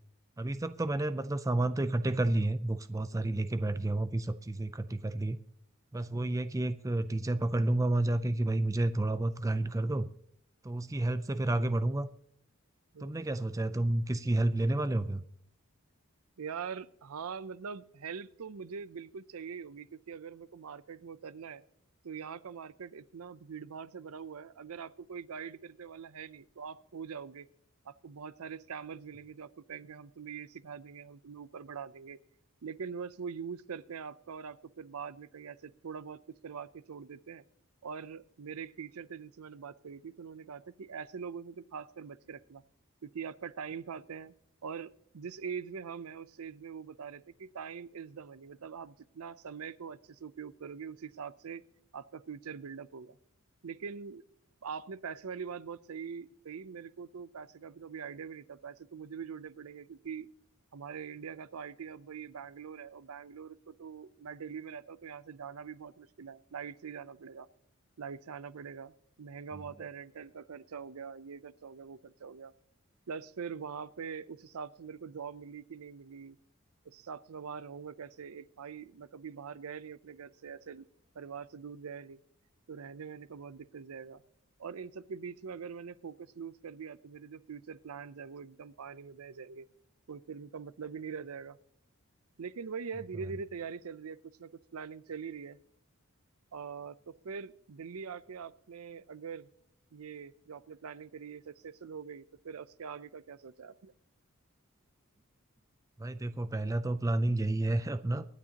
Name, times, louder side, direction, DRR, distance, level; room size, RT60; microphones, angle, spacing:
voice 1, 0.4-5.4 5.9-10.1 10.6-12.1 13.0-15.2 106.0-108.2, right 2 dB, 15° right, 12 dB, 0.4 m, -30 dB
voice 2, 12.9-13.3 16.4-21.6 22.0-27.5 27.8-32.2 32.6-37.4 37.8-42.6 43.0-44.3 44.6-51.6 51.9-53.2 53.6-54.2 54.6-60.3 60.7-67.5 68.0-68.9 69.2-72.5 73.1-76.4 76.9-80.8 81.1-82.2 82.7-84.2 84.6-89.7 90.1-91.6 92.4-95.6 96.5-99.5 99.9-103.9, right 6 dB, 85° right, 17 dB, 0.6 m, -43 dB
24.0 x 9.7 x 2.9 m, 0.67 s
head